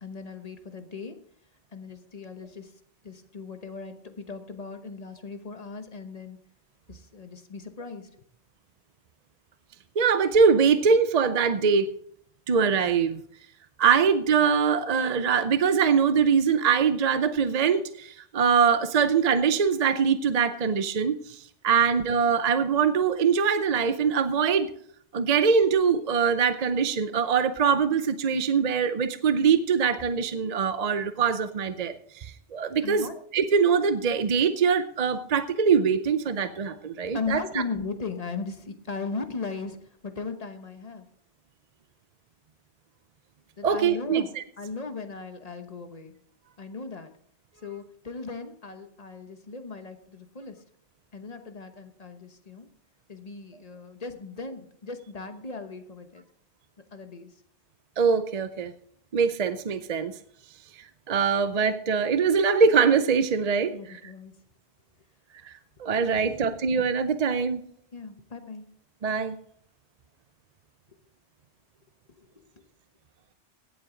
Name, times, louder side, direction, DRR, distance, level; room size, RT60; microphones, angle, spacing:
voice 1, 0.0-1.2 1.7-2.7 3.0-6.4 6.9-8.1 32.8-33.2 37.1-41.1 43.6-44.3 44.6-46.1 46.6-47.1 47.5-50.6 51.1-52.7 53.1-56.2 56.9-57.4 63.7-64.3 66.1-66.4 67.9-68.7 72.2-72.6, left 4 dB, 35° left, 7 dB, 1.1 m, -38 dB
voice 2, 10.0-11.9 12.5-13.2 13.8-24.7 25.1-33.1 33.3-37.6 43.6-44.4 58.0-58.7 59.1-60.1 61.1-63.7 65.5-65.6 65.8-67.6 69.0-69.4, right 6 dB, 45° right, 11 dB, 0.6 m, -23 dB
17.0 x 7.6 x 3.8 m, 0.63 s
omnidirectional pair, 1.2 m